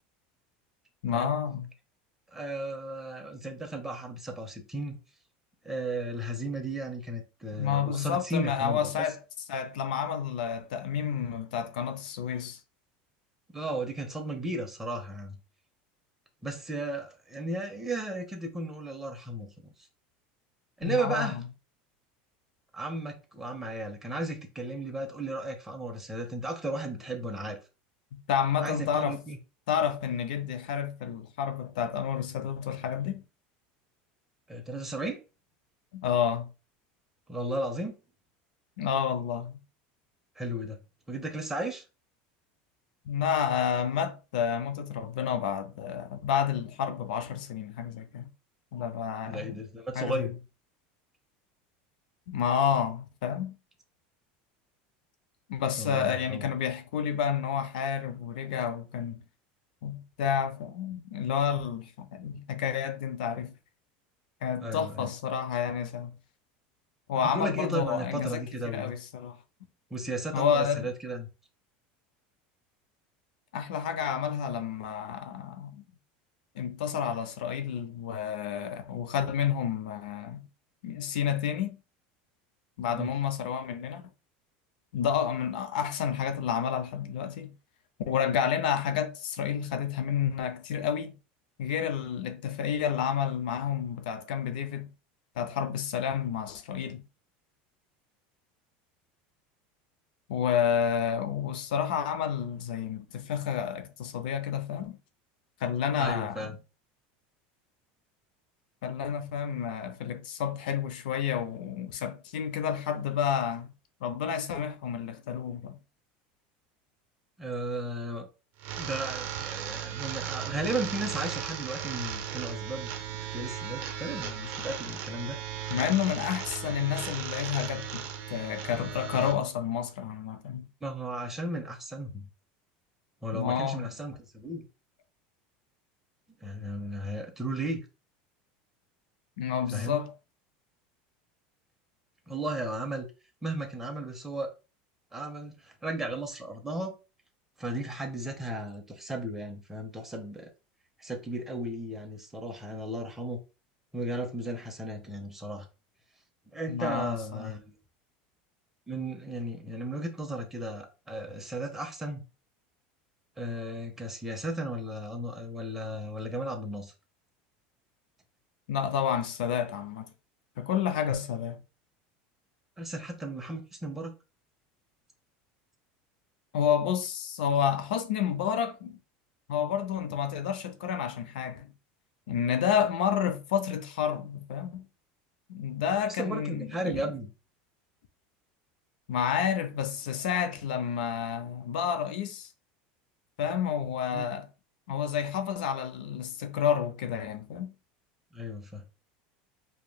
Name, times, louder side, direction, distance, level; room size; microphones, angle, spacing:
voice 1, 1.0-1.7 7.6-9.2 9.5-12.6 20.8-21.4 28.1-29.2 29.7-33.2 35.9-36.5 38.8-39.6 43.1-48.3 48.7-49.6 50.0-50.3 52.3-53.6 55.5-59.2 59.8-63.5 64.4-66.1 67.1-69.4 70.3-70.9 73.5-75.8 76.6-80.4 80.8-81.8 82.8-84.0 84.9-87.5 88.1-91.1 91.6-94.9 95.4-97.0 100.3-105.0 105.6-106.5 108.8-113.7 114.0-115.8 125.7-130.7 133.3-133.9 139.4-140.1 156.7-157.5 168.7-170.1 170.6-171.6 176.5-179.0 179.5-181.7 182.3-184.9 185.5-187.1 189.1-192.5 193.4-194.5 194.9-197.7, left 8 dB, 90° left, 0.5 m, -30 dB
voice 2, 2.3-5.0 5.6-9.1 13.5-15.4 16.4-19.7 20.8-21.4 22.7-27.6 28.6-29.4 34.5-35.2 37.3-37.9 40.4-40.8 41.1-41.8 49.3-50.3 55.8-56.5 64.6-65.1 67.2-69.0 69.9-71.3 82.9-83.1 106.0-106.6 117.4-118.3 118.8-122.9 123.3-125.4 130.8-132.3 133.2-134.7 136.4-137.8 139.7-140.0 142.3-143.1 143.4-144.5 145.1-146.9 147.6-150.5 151.0-153.4 153.9-155.7 156.5-157.7 158.9-162.2 163.4-166.9 172.8-174.1 186.1-187.3 194.1-194.3 198.3-198.8, right 1 dB, 5° right, 0.8 m, -35 dB
sound 1, 118.6-129.3, right 9 dB, 50° right, 0.8 m, -36 dB
4.9 x 3.0 x 2.2 m
supercardioid pair, 145°, 5 cm